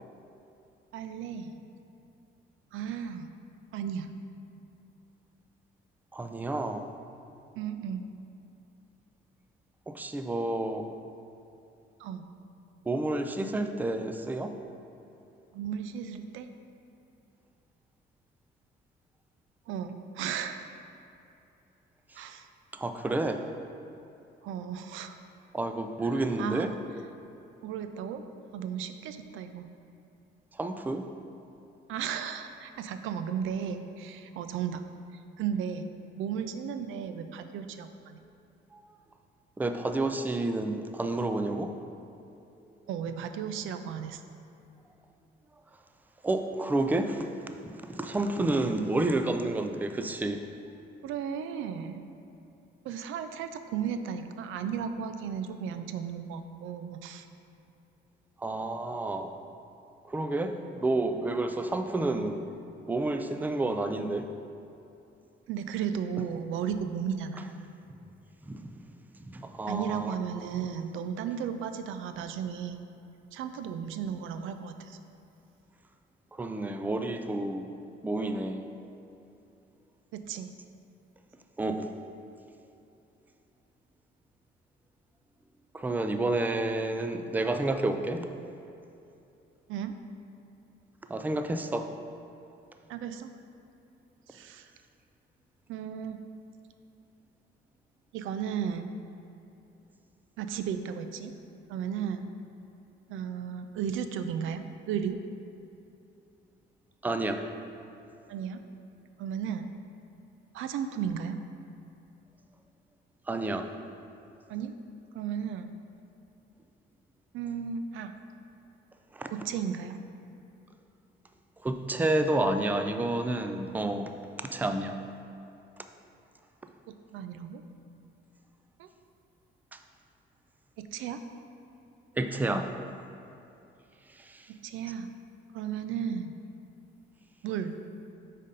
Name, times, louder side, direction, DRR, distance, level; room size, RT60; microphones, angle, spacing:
voice 1, 0.9-1.5 2.7-3.3 3.7-4.1 7.5-8.0 12.0-12.3 15.5-16.5 19.7-20.6 22.2-22.5 24.4-25.2 26.4-26.7 27.6-28.3 28.5-29.7 31.9-34.8 35.4-35.9 36.2-38.2 42.9-44.2 51.0-52.1 52.8-57.3 65.5-67.5 69.7-72.8 73.3-75.0 80.1-80.5 89.7-90.0 92.9-93.3 94.3-94.7 95.7-96.2 98.1-99.0 100.4-101.3 101.7-102.3 103.1-105.2 108.3-108.6 109.2-109.7 110.5-111.4 114.5-114.8 115.1-115.7 117.3-118.1 119.3-120.0 127.1-127.6 128.8-128.9 130.9-131.2 134.6-135.1 135.5-136.3 137.4-137.8, right 8 dB, 85° right, 9 dB, 0.4 m, -34 dB
voice 2, 6.1-6.9 9.9-10.9 12.9-14.5 22.1-22.3 22.7-23.4 25.5-26.7 30.5-31.1 38.7-38.8 39.6-41.7 46.2-47.3 47.6-50.5 58.4-59.3 60.0-62.5 62.9-64.3 68.5-68.7 69.2-70.1 76.3-77.7 78.0-78.7 81.6-81.9 85.7-88.3 91.1-91.9 107.0-107.5 113.3-113.7 119.1-119.3 121.6-125.0 129.7-129.8 132.2-132.7 134.1-134.5, right 2 dB, 10° right, 7 dB, 0.3 m, -30 dB
4.9 x 4.1 x 5.3 m, 2.8 s
cardioid pair, 90°, 20 cm